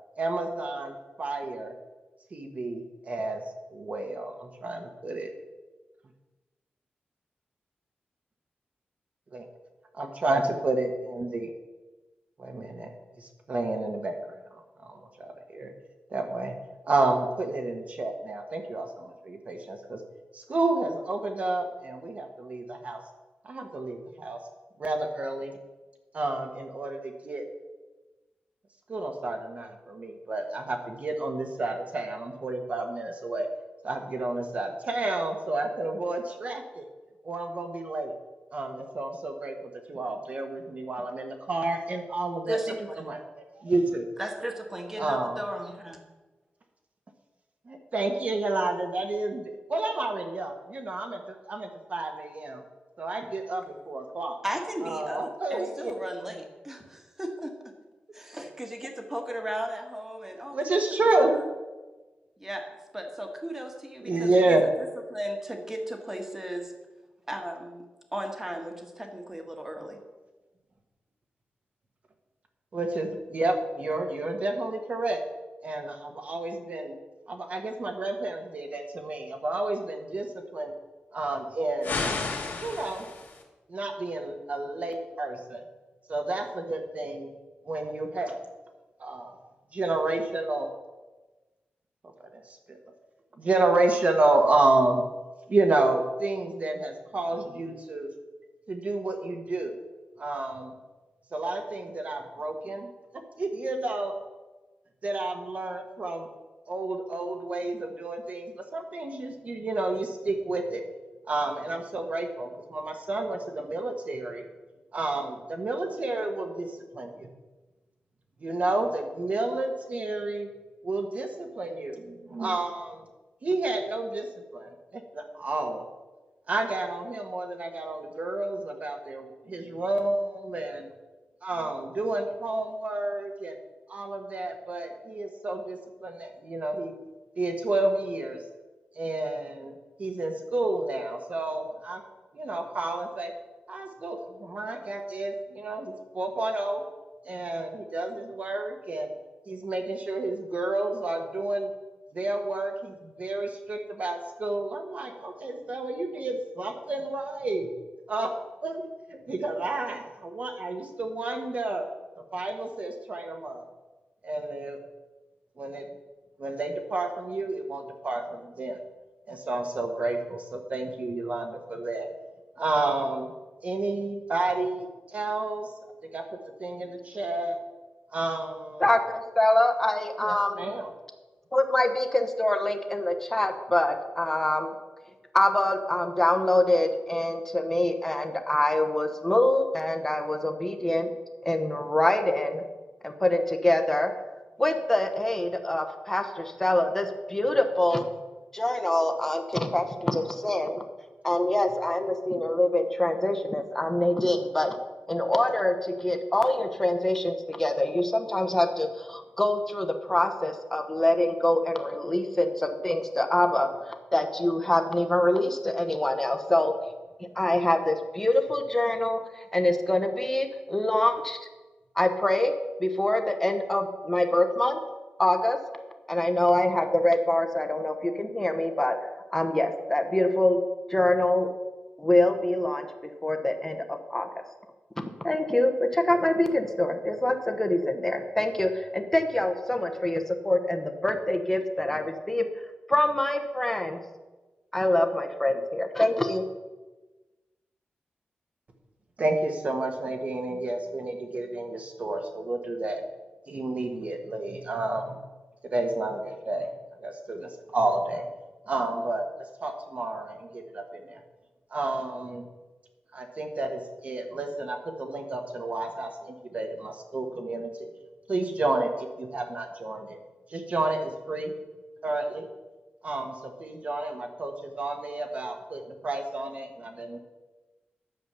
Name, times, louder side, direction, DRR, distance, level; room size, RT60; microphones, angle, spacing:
voice 1, 0.2-1.7 2.3-3.4 3.7-5.3 9.3-9.5 9.9-11.5 12.4-15.7 16.1-16.5 16.8-20.0 20.3-23.0 23.4-24.4 24.8-25.5 26.1-27.4 28.9-33.5 33.8-36.9 37.2-38.1 38.5-43.2 43.6-44.0 45.0-45.4 47.6-52.6 53.0-54.4 54.8-55.9 60.3-61.3 64.0-64.6 72.7-75.2 75.6-77.0 77.3-80.7 81.1-82.0 82.6-83.1 83.7-85.6 86.1-87.3 87.6-88.4 89.0-90.7 92.3-92.8 93.4-95.0 95.5-98.1 98.7-99.7 100.2-100.7 101.3-102.9 103.4-104.1 105.0-106.3 106.7-110.8 111.3-114.4 114.9-117.3 118.4-120.5 120.8-123.1 123.4-124.3 124.5-125.9 126.5-130.9 131.4-133.6 133.9-136.9 137.4-138.4 139.0-139.7 140.0-142.0 142.3-143.3 143.7-146.8 147.2-149.1 149.5-151.7 152.1-157.7 158.1-158.3 158.6-158.8 159.1-161.8 162.3-163.6 164.2-164.8 165.6-165.9 166.4-168.8 169.3-172.1 172.6-173.3 173.6-175.7 176.1-176.2 176.6-177.6 178.1-178.8 180.2-180.9 249.2-253.0 253.5-255.2 255.6-256.7 257.0-258.2 258.7-259.3 259.6-261.2 261.7-262.4 263.1-267.9 268.3-270.2 270.5-271.5 272.0-272.5 273.0-277.2, right 2 dB, 40° right, 4 dB, 1.3 m, -30 dB
voice 2, 42.5-42.9 44.2-46.0 54.4-57.5 58.1-60.8 61.2-61.4 62.4-62.6 62.9-64.6 65.1-66.7 67.3-67.8 68.1-70.0, right 1 dB, 10° right, 3 dB, 1.5 m, -35 dB
sound 1, 81.8-83.4, left 3 dB, 60° left, 1.8 m, -32 dB
voice 3, 178.8-180.7 181.5-184.7 185.3-191.1 191.4-192.6 193.0-194.1 194.6-198.1 198.5-200.8 201.2-204.8 205.1-213.7 214.1-216.7 217.4-219.2 219.5-221.5 222.0-222.5 222.8-224.8 225.2-225.6 226.1-228.9 229.3-230.6 230.9-231.5 232.0-232.9 233.2-234.4 235.2-242.4 242.9-244.0 244.7-246.4, left 1 dB, 10° left, 5 dB, 1.0 m, -25 dB
10.5 x 7.3 x 6.8 m, 1.2 s
wide cardioid pair, 165°, 4 cm